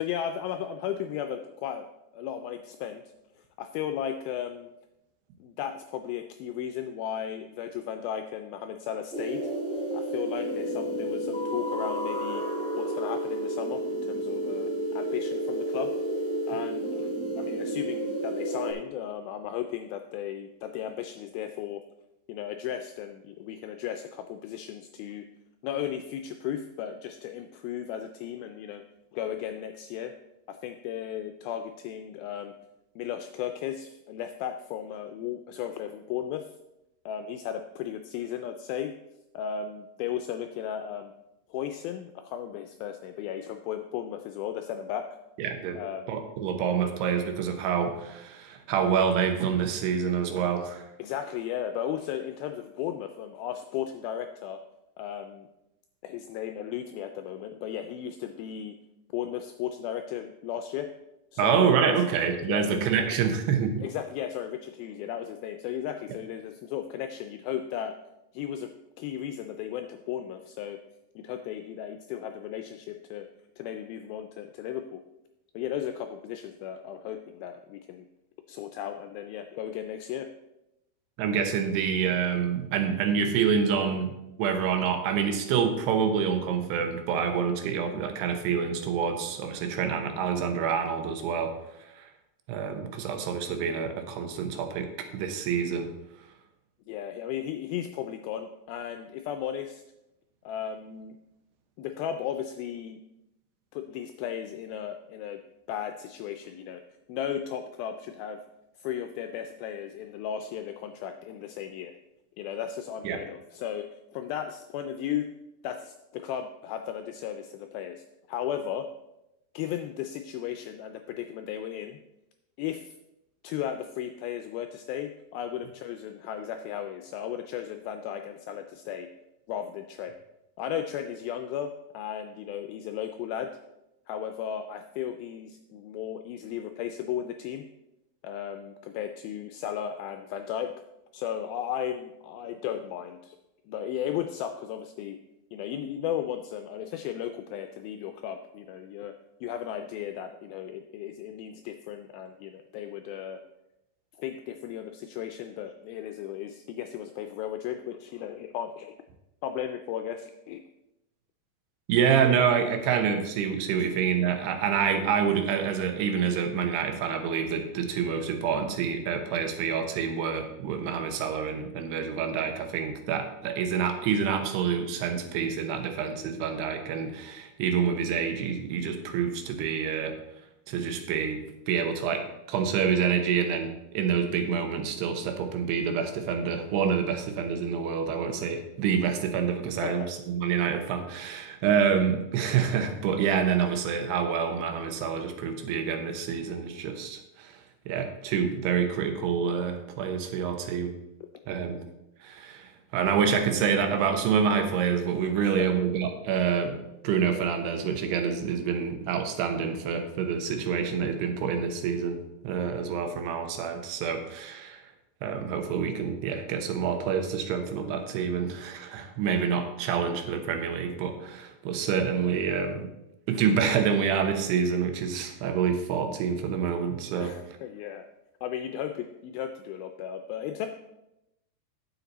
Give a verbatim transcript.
Yeah, I'm, I'm hoping we have a, quite a lot of money to spend. I feel like um, that's probably a key reason why Virgil van Dijk and Mohamed Salah stayed. I feel like there's some, there was some talk around maybe what's going to happen in the summer in terms of uh, ambition from the club. And I mean, assuming that they signed, um, I'm hoping that they that the ambition is therefore, you know, addressed, and you know, we can address a couple of positions to not only future-proof, but just to improve as a team and, you know, go again next year. I think they're targeting um, Milos Kerkez, a left-back from, uh, sorry, from Bournemouth. Um, he's had a pretty good season, I'd say. Um, they're also looking at um, Hoyson. I can't remember his first name, but yeah, he's from Bournemouth as well, the centre-back. Yeah, the uh, Bournemouth players, because of how how well they've done this season as well. Exactly, yeah. But also in terms of Bournemouth, um, our sporting director, um, his name eludes me at the moment, but yeah, he used to be Bournemouth sporting director last year. So oh, right, okay. There's the connection. Exactly, yeah, sorry, Richard Hughes, yeah, that was his name. So exactly, so there's some sort of connection. You'd hope that he was a key reason that they went to Bournemouth, so you'd hope they, that he'd still have the relationship to, to maybe move him on to, to Liverpool. But yeah, those are a couple of positions that I'm hoping that we can sort out and then, yeah, go again next year. I'm guessing the, um, and, and your feelings on whether or not, I mean, it's still probably unconfirmed, but I wanted to get your kind of feelings towards, obviously, Trent Alexander-Arnold as well, because um, that's obviously been a, a constant topic this season. Yeah, I mean, he, he's probably gone. And if I'm honest, um, the club obviously put these players in a in a bad situation. You know, no top club should have three of their best players in the last year of their contract in the same year. You know, that's just unheard yeah. of. So from that point of view, that's the club have done a disservice to the players. However, given the situation and the predicament they were in, if two out of the three players were to stay, I would have chosen how exactly how it is. So I would have chosen Van Dijk and Salah to stay rather than Trent. I know Trent is younger and, you know, he's a local lad. However, I feel he's more easily replaceable in the team um, compared to Salah and Van Dijk. So I I don't mind. But yeah, it would suck because obviously, you know, you, no one wants them, and especially a local player, to leave your club. You know, you you have an idea that, you know, it it, it means different, and you know they would uh, think differently on the situation. But it is it is. He guessed he wants to play for Real Madrid, which, you know, you can't can't blame him for, I guess. Yeah, no, I, I kind of see see what you're thinking, and I, I would, as a even as a Man United fan, I believe that the two most important team, uh, players for your team were, were Mohamed Salah and, and Virgil van Dijk. I think that, that is an he's an absolute centrepiece in that defence, is Van Dijk, and even with his age, he, he just proves to be uh, to just be be able to like conserve his energy, and then in those big moments still step up and be the best defender, one of the best defenders in the world. I won't say the best defender because I'm a Man United fan. Um, but yeah, and then obviously how well Mohamed Salah just proved to be again this season is just, yeah, two very critical uh, players for your team. Um, and I wish I could say that about some of my players, but we've really only got uh, Bruno Fernandes, which again has, has been outstanding for, for the situation that he's been put in this season uh, as well from our side. So um, hopefully we can yeah get some more players to strengthen up that team and maybe not challenge for the Premier League, but but certainly um, do better than we are this season, which is, I believe, fourteenth at the moment. So yeah, I mean, you'd hope it, you'd hope to do a lot better, but it's a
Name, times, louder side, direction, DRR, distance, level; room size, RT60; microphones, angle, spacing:
voice 1, 0.0-1.9 2.1-3.0 3.6-4.7 5.4-9.5 9.9-12.4 12.8-16.0 16.5-21.8 22.3-25.3 25.6-28.8 29.1-30.1 30.5-32.5 33.0-36.5 37.1-38.9 39.3-41.1 41.5-45.1 45.8-46.1 51.0-54.6 55.0-55.5 56.0-58.8 59.1-60.9 61.3-62.1 62.4-62.7 63.8-68.0 68.3-68.7 69.0-70.8 71.2-73.3 73.6-75.0 75.5-78.1 78.5-80.3 96.9-99.8 100.5-101.2 101.8-103.0 103.7-105.4 105.7-106.8 107.1-108.4 108.8-111.9 112.4-115.3 115.6-118.9 119.5-122.0 122.6-122.9 123.4-129.1 129.5-130.1 130.6-133.5 134.1-137.7 138.2-140.7 141.1-143.4 143.7-145.2 145.5-149.1 149.4-153.4 154.2-158.9 159.4-160.6 163.8-163.9 189.8-190.1 205.4-205.7 227.2-228.1 228.4-230.7, left 10 dB, 85° left, 6 dB, 2.1 m, -35 dB
sound 1, 9.1-18.7, right 1 dB, 5° left, 0.7 m, -31 dB
voice 2, 45.4-45.8 46.1-50.9 61.4-63.9 81.2-91.5 92.0-92.1 92.5-95.9 113.0-113.2 161.9-180.2 180.7-182.2 182.5-197.5 197.9-200.9 201.5-201.8 202.2-214.8 215.2-222.9 223.3-227.3, right 7 dB, 80° right, 6 dB, 2.9 m, -27 dB
10.0 x 7.1 x 4.0 m, 0.89 s
omnidirectional pair, 4.7 m